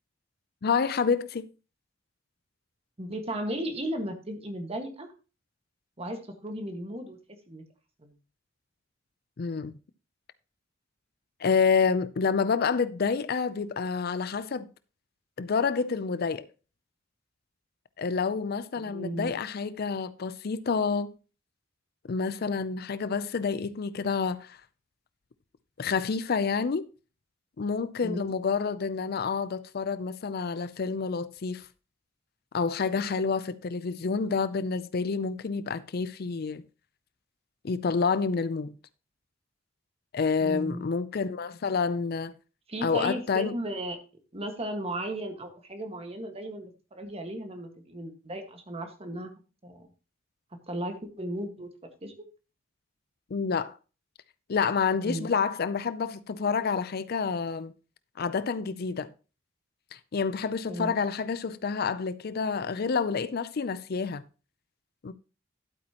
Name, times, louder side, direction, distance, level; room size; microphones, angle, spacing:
voice 1, 0.6-1.4 9.4-9.7 11.4-14.7 15.4-16.5 18.0-21.1 22.1-24.6 25.8-26.8 27.6-31.7 32.5-36.6 37.6-38.8 40.1-42.3 42.8-43.5 53.3-53.7 54.5-57.7 58.2-59.1 59.9-64.2 65.0-65.1, left 5 dB, 55° left, 0.5 m, -28 dB
voice 2, 3.0-5.1 6.0-7.2 7.5-7.6 8.0-8.1 18.8-19.3 28.0-28.3 40.4-40.9 42.7-44.0 44.3-49.3 49.6-49.9 50.7-51.7 52.0-52.1 55.0-55.3 60.7-60.9, right 1 dB, 30° right, 1.6 m, -35 dB
11.5 x 8.4 x 2.9 m
head